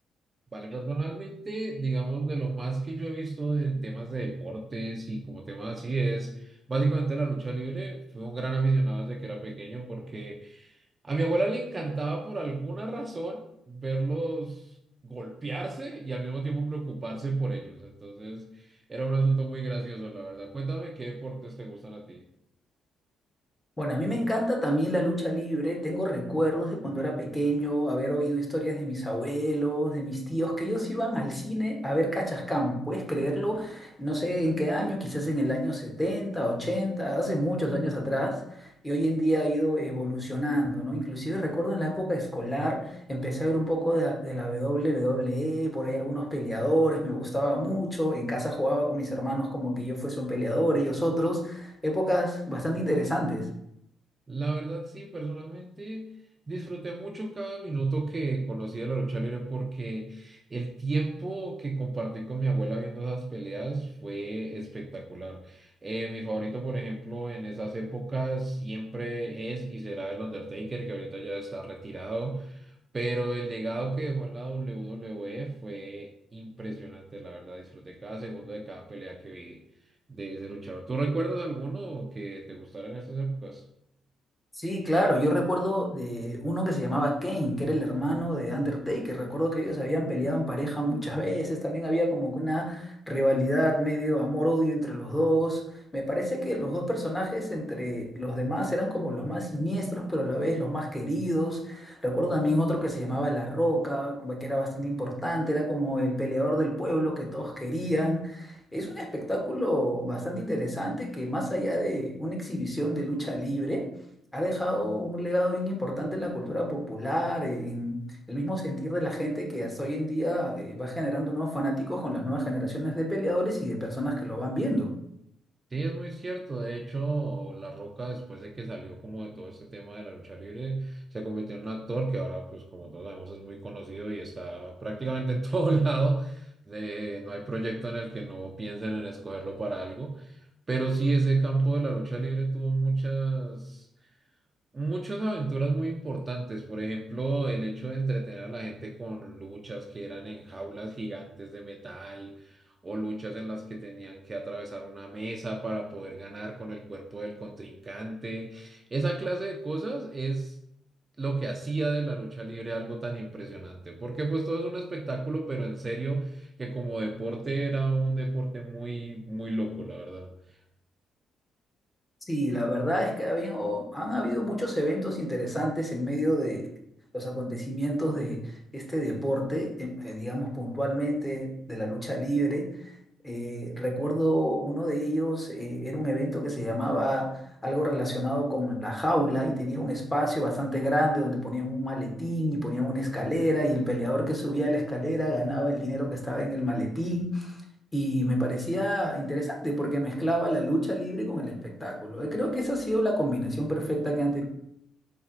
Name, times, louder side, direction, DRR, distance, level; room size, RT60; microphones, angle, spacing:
voice 1, 0.5-10.8 11.0-14.7 15.0-22.2 54.3-56.1 56.5-79.6 80.1-83.6 125.7-143.9 144.7-160.6 161.2-170.3, right 3 dB, 30° right, 1 dB, 0.4 m, -32 dB
voice 2, 23.8-53.5 84.5-113.9 114.3-118.0 118.3-124.9 172.3-176.7 177.1-178.4 178.7-182.9 183.2-187.3 187.6-197.6 197.9-204.4, equal, 15° left, 1 dB, 0.9 m, -28 dB
4.2 x 3.4 x 2.5 m, 0.76 s
cardioid pair, 90°, 0 cm